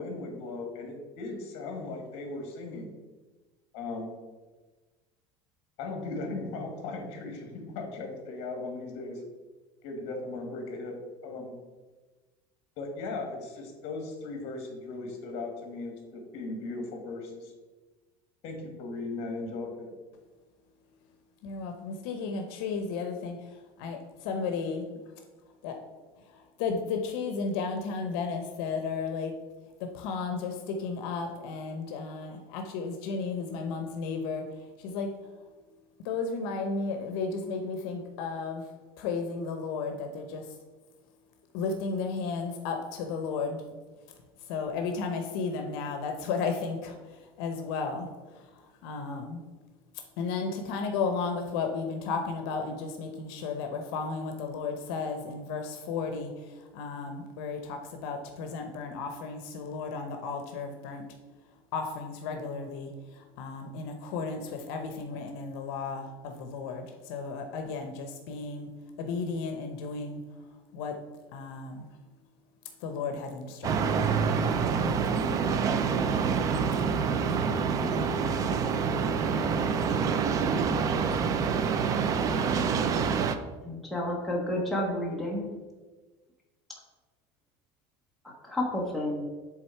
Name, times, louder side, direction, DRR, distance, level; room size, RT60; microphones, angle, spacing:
voice 1, 0.0-2.9 3.7-4.1 5.8-9.2 9.8-10.9 11.2-11.6 12.8-17.5 18.4-19.9, left 3 dB, 55° left, 3 dB, 1.5 m, -37 dB
voice 2, 21.4-23.5 23.8-25.0 25.6-25.8 26.6-29.4 29.8-34.5 34.8-35.2 36.0-38.7 39.0-40.5 41.5-43.6 44.5-48.1 48.3-48.4 48.8-49.4 50.2-61.0 61.7-68.7 69.0-70.2 70.7-71.0 71.3-71.9 72.8-74.0, left 4 dB, 75° left, 5 dB, 0.7 m, -34 dB
sound 1, 73.6-83.4, right 6 dB, 25° right, 0.3 m, -26 dB
voice 3, 83.6-85.5 88.2-89.3, left 1 dB, ahead, -4 dB, 1.0 m, -31 dB
7.7 x 3.5 x 4.4 m, 1.3 s
cardioid pair, 160°, 13 cm